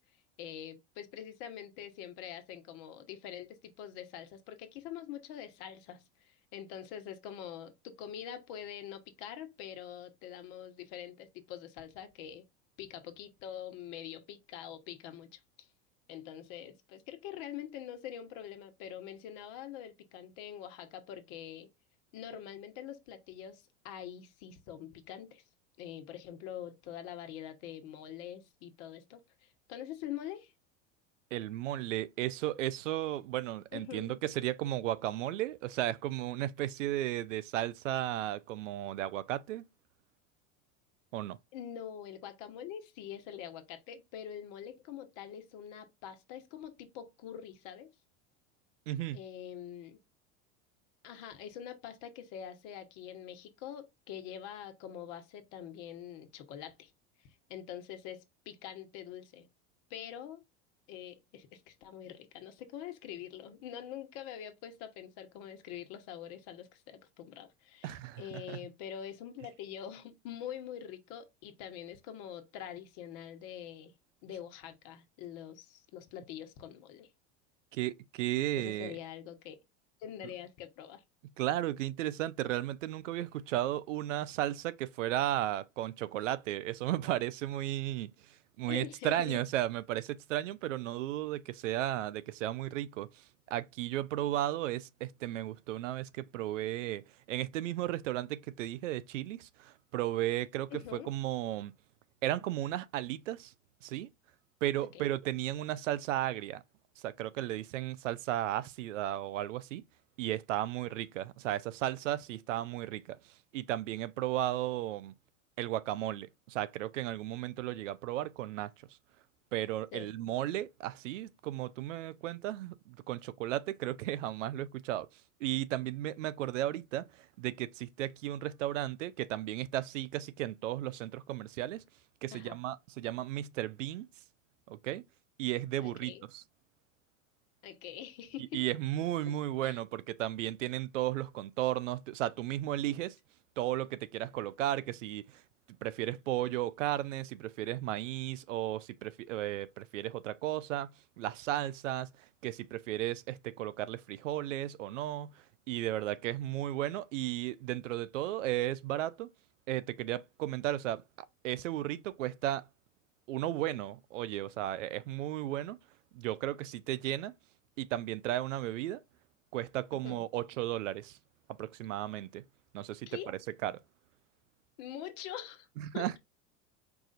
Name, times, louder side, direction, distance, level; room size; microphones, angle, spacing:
voice 1, 0.4-12.4 12.8-15.7 16.1-21.7 22.1-25.4 25.8-30.5 33.7-34.2 41.5-47.9 49.1-50.0 51.0-56.9 57.5-59.5 59.9-60.4 60.9-73.9 74.2-77.1 78.6-79.6 80.0-81.0 88.7-89.4 100.7-101.1 104.9-105.1 119.9-120.1 132.3-132.6 135.8-136.2 137.6-138.6 139.6-139.8 170.0-170.2 173.1-173.3 174.8-175.7 175.9-176.2, left 10 dB, 55° left, 1.1 m, -45 dB
voice 2, 31.3-39.6 41.1-41.4 48.9-49.2 67.8-68.6 77.7-78.9 81.4-88.1 88.6-101.7 102.2-103.5 103.8-104.1 104.6-106.6 107.0-109.8 110.2-115.1 115.6-118.7 119.5-125.1 125.4-131.8 132.2-134.1 134.7-135.0 135.4-136.4 138.5-143.2 143.6-145.4 145.8-150.9 151.2-152.1 152.4-159.3 159.7-161.0 161.4-162.6 163.3-165.8 166.1-167.3 167.8-169.0 169.5-171.2 171.6-172.4 172.7-173.8 175.8-176.2, right 14 dB, 90° right, 0.5 m, -34 dB
4.8 x 2.5 x 4.0 m
supercardioid pair, 110°, 36 cm